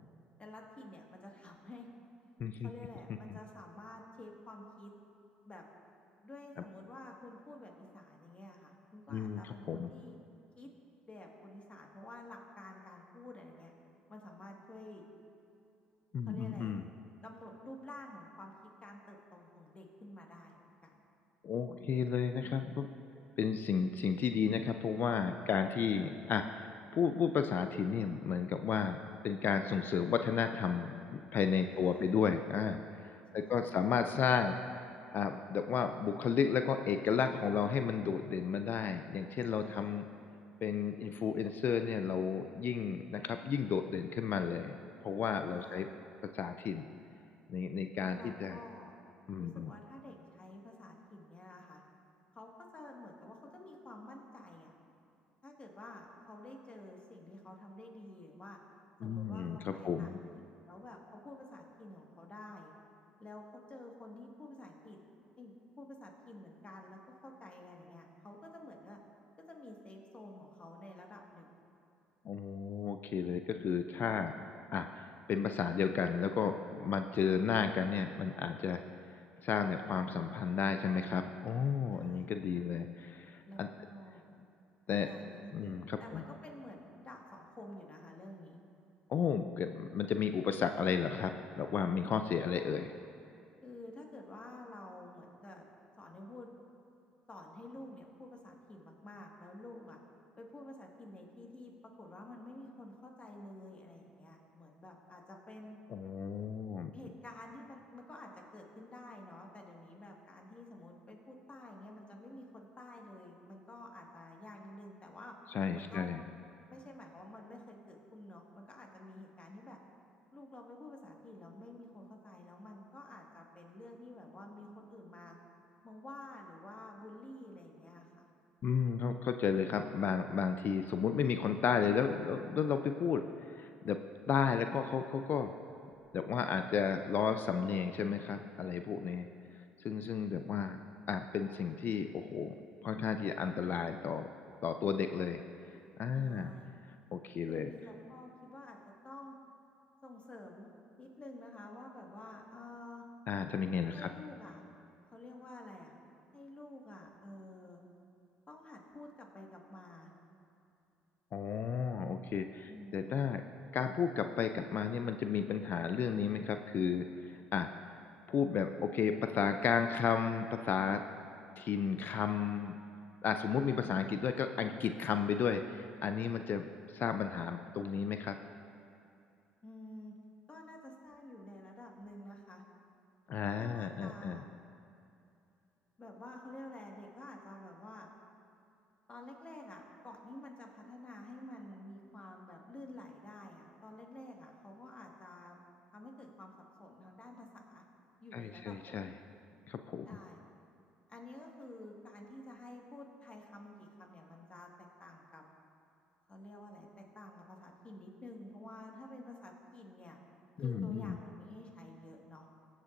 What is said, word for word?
แต่ลัทธิเนี่ยมันจะทำให้ เขาเรียกอะไรอะมันจะสามารถเชฟความคิดแบบด้วยครับ สมมุติว่าคุณพูดแบบอีสานอย่างเงี้ยอะค่ะคุณก็อืมอาจจะเป็นครับผมคนที่คิดแบบคนอีสานเพราะว่าหลักการการพูดอะไรอย่างเงี้ยมันสามารถช่วยอืเขาเรียกอะไรอะมๆๆกำหนดรูปร่างของความคิดการเติบโตของเด็กขึ้นมาได้เหมือนกันโอเคเลยนะครับก็เป็นสิ่งสิ่งที่ดีนะครับเพราะว่าการที่อะพูดพูดภาษาถิ่นเนี่ยเหมือนกับว่าเป็นการส่งเสริมวัฒนธรรมภายในตัวไปด้วยอาแล้วก็สามารถสร้างอ่าแบบว่าบุคลิกแล้วก็เอกลักษณ์ของเราให้มันโดดเด่นมาได้อย่างเช่นเราทำเป็น Influencer เนี่ยเรายิ่งนะครับยิ่งโดดเด่นขึ้นมาเลยเพราะว่าเราใช่ใช้ภาษาถิ่นในในการที่จะแล้วก็อืรู้สึกมๆว่าถ้าเด็กใช้ภาษาถิ่นเนี่ยนะคะเขาก็จะเหมือนกับว่าเขาจะมีความมั่นใจอะถ้าเกิดว่าเขาได้เจอสิ่งที่เขาทำได้ดีหรือว่าสอืมมุติว่ามเขาไปครับผมต่างถิ่นแล้วแบบเขาพูดภาษาถิ่นของเขาได้แล้วเขาเจอคนที่พูดภาษาอังกฤษเอ๊ยพูดภาษาถิ่นเหมือนกันแล้วก็เข้าใจกันอย่างเงี้ยเขาก็จะเหมือนว่าก็จะมีเซฟโซนของเขาในระดับหนึ่งอ๋อโอเคเลยก็คือถ้าอะเป็นภาษาเดียวกันแล้วก็มาเจอหน้ากันเนี่ยมันอาจจะสร้างเนี่ยความสัมพันธ์ได้ใช่ไหมครับอ๋อใช่อันนี้ก็ดีเลยอันแล้วก็แต่อีกอย่างหนึ่งอืมครับผม แต่มันก็เป็นเหมือนดาบสองคมอยู่นะคะเรื่องนี้ โอ้เกิดมันจะมีอุปสรรคอะไรเหรอครับแบบว่ามีข้อเสียอะไรเอ่ยคือถ้าเกิดว่าเราเหมือนจะสอนให้พูดสอนให้ลูกเนี่ยพูดภาษาถิ่นมากๆแล้วลูกอะไปพูดภาษาถิ่นในที่ที่ปรากฏว่ามันไม่มีคนเข้าใจเลยอะไรอย่างเงี้ยเหมือนแบบอาจจะเป็นอ๋อเหตุการณ์ที่มันมันก็อาจจะเกิดขึ้นได้เนาะแต่เดี๋ยวนี้แบบการที่สมมุติไปพูดใต้อย่างเงี้ยมันจะไม่มีคนใต้เลยมันก็อาจจะยากนิดหนึ่งแต่ว่าใมันก็ช่ๆไม่ใช่หมายความว่ามันไม่เคยเกิดขึ้นเนาะมันก็อาจจะมีเหตุการณ์ที่แบบ ลูกเราไปพูดภาษาถิ่นแล้วไม่มีคนเข้าใจแล้วมันก็อาจจะเป็นเรื่องที่แบบว่ามีคนอื่นมามาว่าหรือว่าบุลลีอะไรอย่างเงี้ยอะค่ะอืมเข้าเข้าใจเลยครับบางบางทีสมมุติไม่มีคนใต้เลยแล้วแล้วแล้วเราไปพูดแบบใต้แล้วก็เขาเขาก็แบบว่าอาจจะล้อสำเนียงใช่ไหมครับอะไรพวกนี้ซึ่งซึ่งแบบว่าอ่าเป็นสิ่งที่โอ้โฮค่อนข้างที่จะอันตรายต่อต่อตัวเด็กเลยอาใช่โอเคเลยเรื่องนี้เราก็คิดว่าอาจจะต้องส่งเสริมนิดหนึ่งนะคะว่าแบบว่าเอ่ออาทำยังไงเหรอให้ครับลูกอะเขาเรียกว่าอะไรอะให้ลูกอะเอ่อต้องหัดพูดกลับไปกลับมาอ๋อโอเคอืมแต่ถ้าการพูดกลับไปกลับมาเนี่ยมันจะมีปัญหาเรื่องนี้ไหมครับคืออ่าพูดแบบโอเคภาษากลางคำภาษาถิ่นคำอ่าสมมุติมีภาษาอังกฤษด้วยก็อังกฤษคำไปด้วยอันนี้มันจะสร้างปัญหาตรงนี้ไหมครับอืมก็น่าจะสร้างอยู่ในระดับหนึ่งนะคะอาก็น่าจะ อาๆแบบว่าเขาเรียกว่าอะไรอะเด็กก็อาจจะแบบว่าตอนแรกๆอะก่อนที่มันจะพัฒนาให้มันมีความแบบลื่นไหลได้อะตอนแรกๆอะเขาก็อาจจะทำให้เกิดความสับสนทางด้านภาษาอยู่ในระดับหนึ่งใช่ๆๆครับผมใช่อันนี้ก็คือการที่จะให้พูดไทยคำอังกฤษคำเนี่ยมันจะแตกต่างกับเขาเรียกว่าอะไรแตกต่างกับภาษาถิ่นนิดหนึ่งเพราะว่าถ้าเป็นภาษาถิ่นเนี่ยอืคือตัวอย่างมๆมันมีให้ใช้เยอะเนาะ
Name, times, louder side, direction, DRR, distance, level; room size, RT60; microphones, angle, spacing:
voice 1, 0.4-1.9 2.6-4.9 5.5-5.7 6.2-10.2 10.6-10.7 11.1-13.7 14.1-15.0 16.3-16.7 17.2-21.0 31.7-32.1 33.3-33.8 39.5-40.0 45.4-45.8 48.0-48.9 49.4-51.8 52.3-54.7 55.4-58.6 59.0-60.2 60.7-62.7 63.2-65.0 65.4-69.0 69.4-71.5 74.3-74.6 81.9-82.3 83.5-84.4 84.9-88.6 93.6-95.7 96.0-96.5 97.3-100.0 100.4-105.8 106.9-115.4 115.7-116.2 116.7-119.8 120.3-125.4 125.8-128.3 146.1-146.7 147.4-149.4 150.0-150.7 151.0-153.1 153.9-154.6 155.1-155.9 156.3-157.8 158.5-160.1 162.7-163.1 179.6-180.1 180.5-182.6 183.6-184.5 186.0-188.1 189.1-195.6 195.9-196.5 196.8-197.8 198.2-199.1 200.0-200.4 201.1-205.4 206.3-210.2 210.6-212.5, left 1 dB, 30° left, 1 dB, 1.8 m, -51 dB
voice 2, 2.4-2.7 3.3-3.4 9.1-9.9 16.1-16.8 21.4-22.9 23.4-29.0 29.2-34.6 35.1-40.0 40.6-44.8 45.0-45.9 46.3-46.9 47.5-48.6 49.3-49.7 59.0-60.2 72.2-74.3 74.7-78.8 79.4-83.7 84.9-85.1 85.5-86.2 89.1-93.0 105.9-106.9 115.5-116.2 128.6-134.0 134.3-135.5 136.1-139.3 139.8-140.8 141.1-142.5 142.8-144.3 144.6-145.4 146.0-146.5 147.1-147.7 153.3-154.1 161.3-163.4 163.7-167.7 168.3-171.3 171.6-172.7 173.2-176.7 176.9-178.4 183.3-184.4 198.3-199.1 199.7-200.1 210.6-211.2, left 7 dB, 55° left, 8 dB, 0.4 m, -33 dB
16.5 x 7.3 x 2.6 m, 2.6 s
hypercardioid pair, 65°, 4 cm